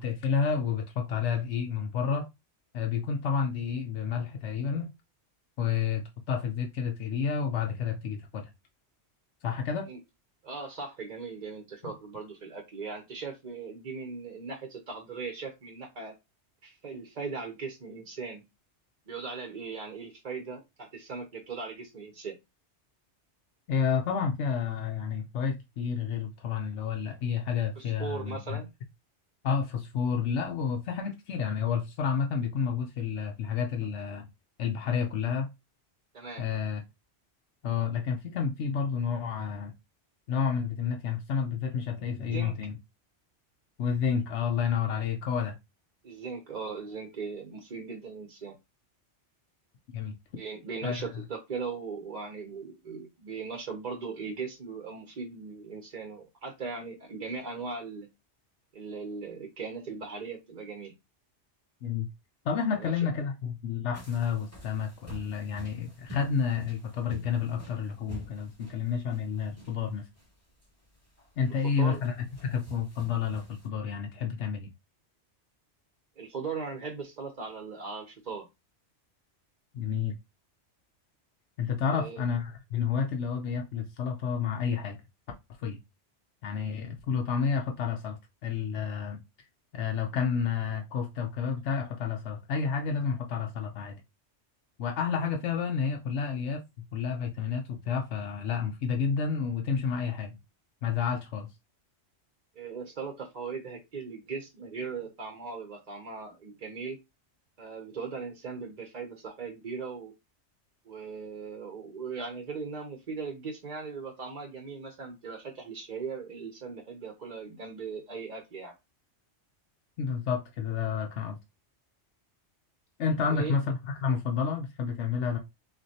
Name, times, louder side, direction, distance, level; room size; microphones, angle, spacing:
voice 1, 0.0-2.3 2.7-4.9 5.6-8.5 9.4-9.9 23.7-28.6 29.4-34.3 34.6-35.5 36.4-36.8 37.6-39.7 40.3-42.8 43.8-45.6 49.9-50.1 50.8-51.1 61.8-62.1 62.4-70.1 71.4-74.7 79.7-80.1 81.6-85.0 85.6-85.8 86.4-89.2 89.7-94.0 94.8-100.4 100.8-101.5 120.0-121.4 123.0-125.4, left 6 dB, 75° left, 1.0 m, -30 dB
voice 2, 10.4-16.1 16.6-18.4 19.1-22.4 27.8-28.7 36.1-36.4 42.2-42.6 46.0-48.5 50.4-58.1 58.7-60.9 62.8-63.0 71.8-72.0 76.2-78.5 81.9-82.2 102.6-107.0 107.6-110.1 110.9-118.7 123.2-123.6, right 5 dB, 45° right, 0.8 m, -39 dB
sound 1, 63.9-73.7, equal, 10° left, 2.1 m, -48 dB
6.0 x 2.5 x 2.8 m
omnidirectional pair, 1.2 m